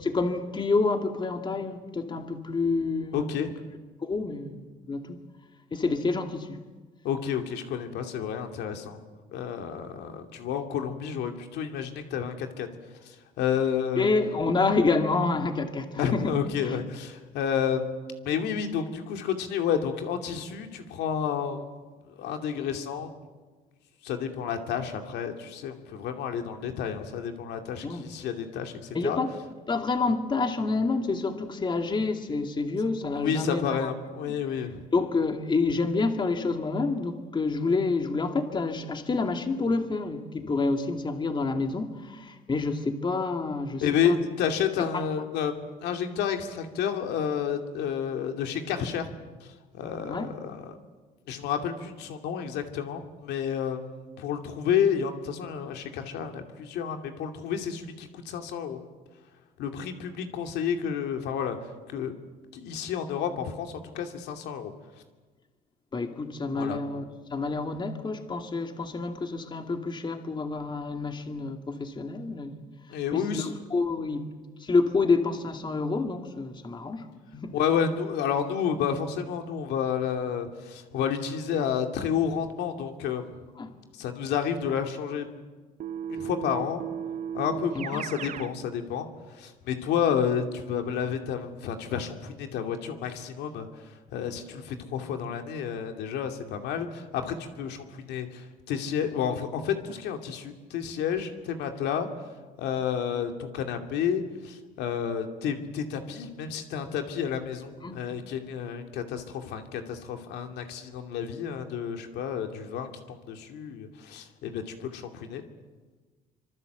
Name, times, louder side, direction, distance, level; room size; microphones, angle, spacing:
voice 1, 0.0-3.3 4.0-4.6 4.9-5.2 5.7-6.6 14.0-16.4 16.6-16.8 27.8-28.0 28.9-29.4 29.7-33.9 34.3-34.4 34.9-44.2 44.8-45.0 50.0-50.3 65.9-72.6 73.1-74.3 74.6-77.6 83.6-83.7 87.8-88.0 107.8-108.0, left 3 dB, 25° left, 2.3 m, -28 dB
voice 2, 3.1-3.5 7.0-9.0 9.3-12.7 13.0-14.1 16.0-17.8 18.2-21.7 22.2-23.1 24.0-29.2 33.2-34.8 43.8-49.1 49.7-50.8 51.3-53.8 54.2-58.8 59.6-61.6 61.9-62.1 62.5-64.7 66.5-66.8 72.9-73.5 77.5-83.3 84.0-85.3 86.1-86.8 87.3-89.1 89.3-93.7 94.1-102.1 102.6-115.4, left 8 dB, 80° left, 2.6 m, -30 dB
Keyboard (musical), 85.8-88.5, right 9 dB, 45° right, 0.7 m, -35 dB
25.5 x 25.5 x 8.1 m
cardioid pair, 110°, 17 cm